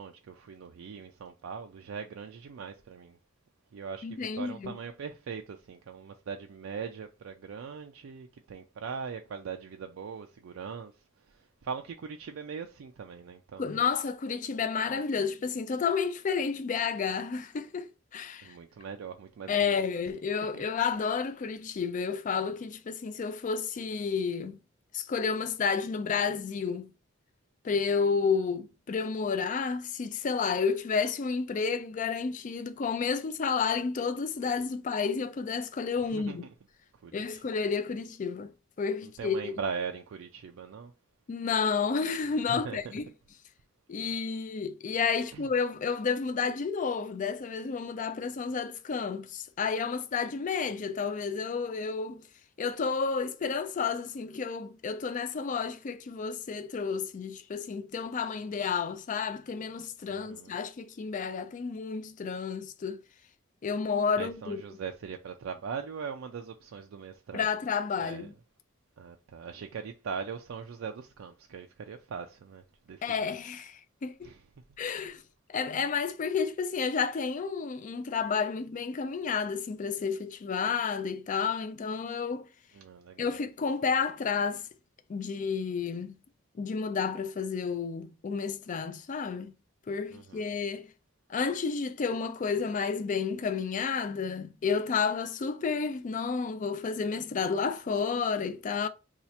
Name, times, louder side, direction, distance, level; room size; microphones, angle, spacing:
voice 1, 0.0-3.2 3.7-10.9 11.3-13.8 18.4-19.8 20.5-20.6 36.0-36.5 37.0-37.4 39.0-40.9 42.5-42.8 44.1-44.2 45.3-45.5 60.1-60.6 64.2-67.5 68.0-68.3 69.0-73.1 74.2-74.4 82.7-83.4 90.1-90.5, right 6 dB, 85° right, 0.4 m, -40 dB
voice 2, 4.0-4.8 13.6-17.9 18.1-18.5 19.5-24.6 24.9-26.9 27.6-36.4 37.1-38.5 38.8-39.5 41.3-43.1 43.9-52.3 52.6-63.0 63.6-64.6 67.3-68.3 73.0-74.3 74.8-75.2 75.5-82.5 83.2-84.7 85.1-86.1 86.6-89.5 89.9-90.9 91.3-98.9, left 5 dB, 40° left, 0.4 m, -31 dB
2.8 x 2.4 x 4.2 m
head